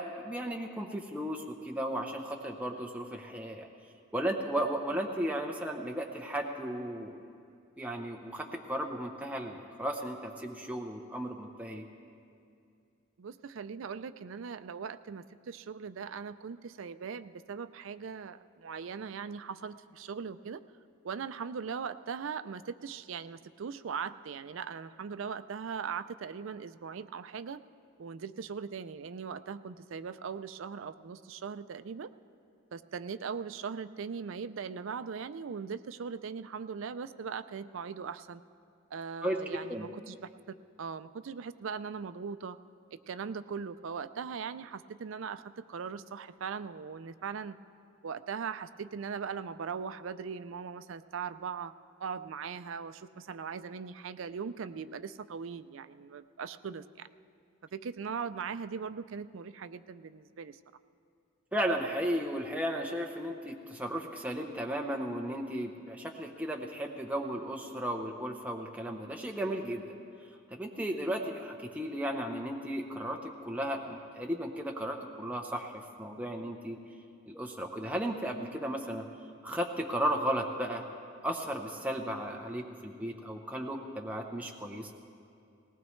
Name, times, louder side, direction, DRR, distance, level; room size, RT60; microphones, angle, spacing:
voice 1, 0.0-3.7 4.1-7.2 7.8-11.9 39.2-39.4 39.7-39.9 61.5-70.0 70.5-75.7 76.0-76.8 77.2-79.1 79.4-80.9 81.2-84.9, right 1 dB, 5° right, 1 dB, 0.7 m, -35 dB
voice 2, 13.2-20.6 21.0-27.6 28.0-32.1 32.7-38.4 38.9-40.2 40.8-42.6 42.9-47.6 48.0-51.7 52.0-57.1 57.7-60.6, right 6 dB, 65° right, 12 dB, 0.4 m, -40 dB
19.0 x 18.5 x 3.2 m, 2.4 s
head